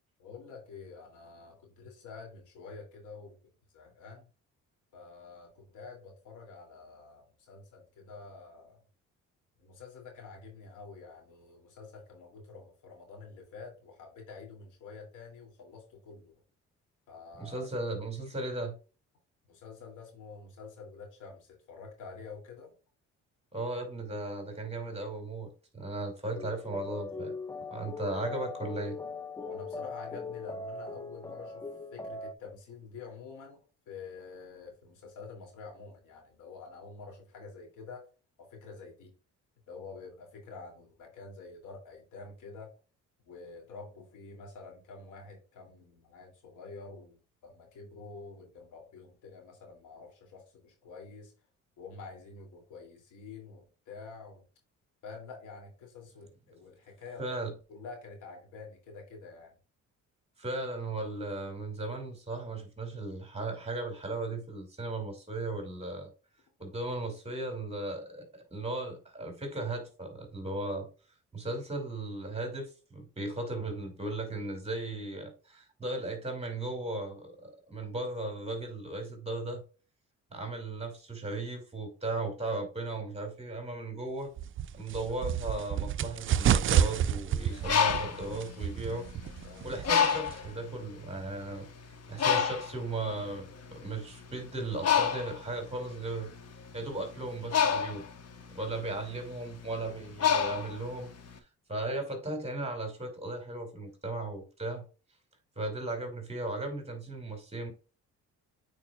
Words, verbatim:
بقول لك ايه، انا كنت لسه قاعد من شويه كده وكنت زهقان. فكنت قاعد بتفرج على مسلسل كده. المسلسل ده كان عاجبني قوي، يعني مسلسل كان موجود في رم- في رمضان اللي فات، وحبيت اعيده من شويه تاني وخلصته كله. مسلسل فالمسلسل مسلسل ايه ده؟ ده اسمه مسلسل ولاد شمس، اتفرجت عليه وكده. اه يا ابني، ده ده كان جامد أوي موت. انا اتفرجت عليه في رمضان. فاهم انت؟ عجبك ولا ايه؟ وانا بصراحه عجبني، لان انا اول مره اشوف فكره التمثيل دي عموما في في المسلسلات المصريه عموما، يعني اللي هو انا اول مره اشوف حاجه زي كده او فكره زي دي. اللي هو بيبقى فكره عن مكان زي دار ايتام كده، وتربوا فيه مثلا كام واحد، كام عيل صغير، ولما كبروا واللي مربيهم طلع مثلا ما اعرفش شخص مش كويس، وهم عايزين يبقوا كويسين وبتاع. فاهم؟ لا يعني القصص وال- والحكايه بتاعته فعلا كلها كانت عجباني كده كده يعني. فعلا. ولا من زمان الصراحة ما شفناش الح- حاجة بالحلاوة دي في السينما المصرية وال- والدراما المصرية. ال- اللي هو الفكرة هادفة، اللي هو مسلسل هادف بيخاطب، بيقول لك إن إزاي دار الأيتام من جوه، من بره الراجل رئيس الدار ده عامل نفسه شريف وبتاع وبتاع ربنا ومش عارف ايه، اما من جوه مدورها مصلحة المخدرات ويصنعوا مخدرات ويبيعوا. والإحساس الشخصي ده كله آه، إحساس شخصي، وما مش بيدي الأطفال دي حاجة خالص غير يا دوب أكلهم بس في اليوم، ولا بيعلمهم ولا بيعمل لهم. فهي فتحت عينينا على شوية قضايا حلوة في المجتمع وبتاع. فده اللي عجبني فيها، وعجبني تمثيل الممثلين.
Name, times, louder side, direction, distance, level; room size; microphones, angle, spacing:
voice 1, 0.2-3.4 3.7-4.3 4.9-8.8 9.6-16.4 17.1-17.7 19.5-22.7 29.4-33.6 33.8-38.0 38.4-39.1 39.7-42.7 43.2-47.2 47.4-51.3 51.8-54.4 55.0-57.2 57.7-59.5 88.0-88.1 89.4-89.7, left 4 dB, 80° left, 3.0 m, -48 dB
voice 2, 17.4-18.8 23.5-27.3 27.7-29.0 57.2-57.5 60.4-66.1 66.6-70.9 71.3-79.6 80.3-84.3 84.7-89.1 89.6-91.7 92.1-96.3 96.7-98.0 98.5-101.1 101.7-104.8 105.6-107.7, right 2 dB, 20° right, 2.8 m, -36 dB
sound 1, 26.3-32.3, left 3 dB, 10° left, 0.5 m, -40 dB
sound 2, 84.4-90.5, right 9 dB, 45° right, 0.4 m, -30 dB
Bird, 87.4-89.3 89.8-90.5 91.2-91.4 91.6-101.3, left 7 dB, 55° left, 1.4 m, -29 dB
8.9 x 4.7 x 2.5 m
cardioid pair, 90°, 30 cm